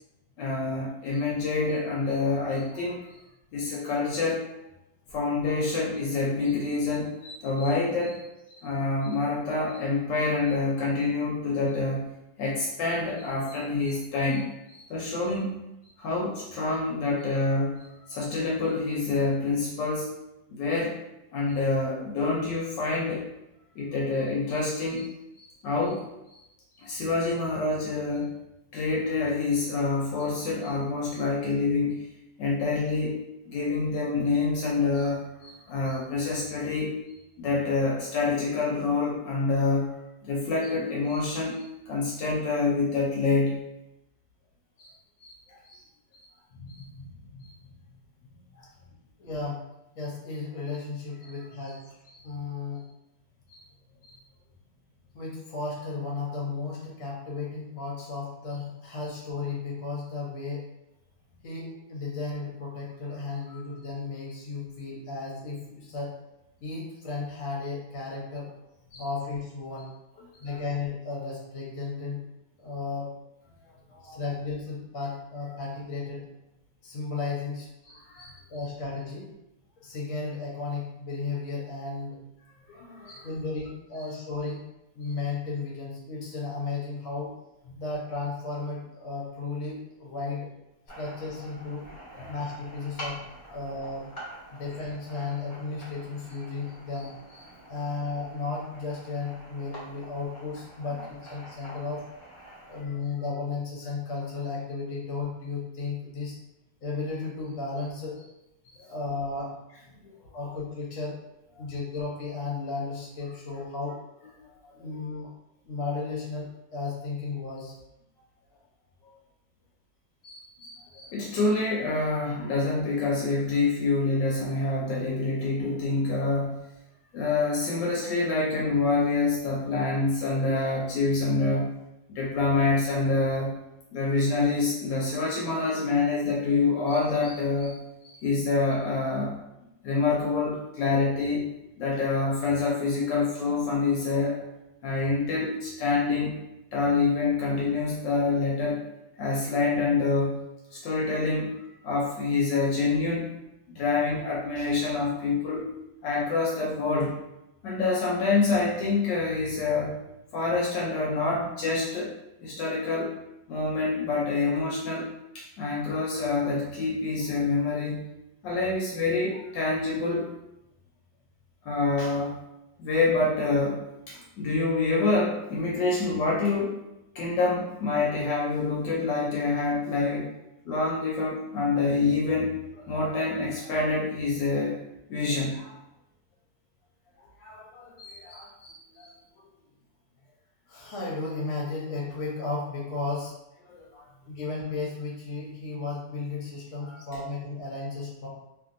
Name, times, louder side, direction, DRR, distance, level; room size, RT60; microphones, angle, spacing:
voice 1, 0.4-3.1 3.5-4.4 5.1-12.1 12.4-15.6 16.0-20.1 20.5-21.0 21.3-23.2 23.8-26.0 26.3-26.4 26.8-28.4 28.7-32.0 32.4-37.0 37.4-43.6 44.8-44.9 45.2-45.4 45.7-45.8 46.6-47.0 47.3-47.5 53.5-53.6 54.0-54.2 68.9-69.0 70.4-70.6 73.9-74.2 77.9-78.4 82.7-83.3 92.2-92.3 108.6-108.9 109.9-110.0 110.4-110.5 114.6-114.7 120.2-126.6 127.1-131.7 132.1-133.5 133.9-139.4 139.8-141.5 141.8-144.4 144.8-146.4 146.7-148.8 149.2-150.4 150.7-153.3 153.7-155.7 156.0-157.1 157.6-160.0 160.3-162.1 162.4-163.1 163.5-165.1 165.3-168.0 168.4-170.3 171.6-172.4 172.8-176.8 177.1-180.3 180.6-184.8 185.1-185.8 187.4-189.1 193.7-194.0 196.8-197.0, left 3 dB, 75° left, -4 dB, 1.2 m, -27 dB
voice 2, 49.2-52.0 52.2-52.8 55.1-60.7 61.4-66.1 66.6-68.5 69.0-69.9 70.4-72.2 72.6-73.1 74.0-76.3 76.8-77.7 78.5-79.3 79.8-82.3 83.2-84.6 85.0-87.3 87.7-90.5 91.0-91.9 92.3-93.2 93.5-94.1 94.5-97.2 97.7-102.0 102.7-106.3 106.8-108.2 108.8-109.7 110.3-111.2 111.6-114.0 114.7-115.3 115.6-117.8 190.7-193.4 194.2-198.3, left 4 dB, 55° left, -4 dB, 1.1 m, -34 dB
sound 1, 90.9-102.8, right 1 dB, 30° left, 0.8 m, -46 dB
3.1 x 2.6 x 2.5 m, 0.90 s
omnidirectional pair, 2.0 m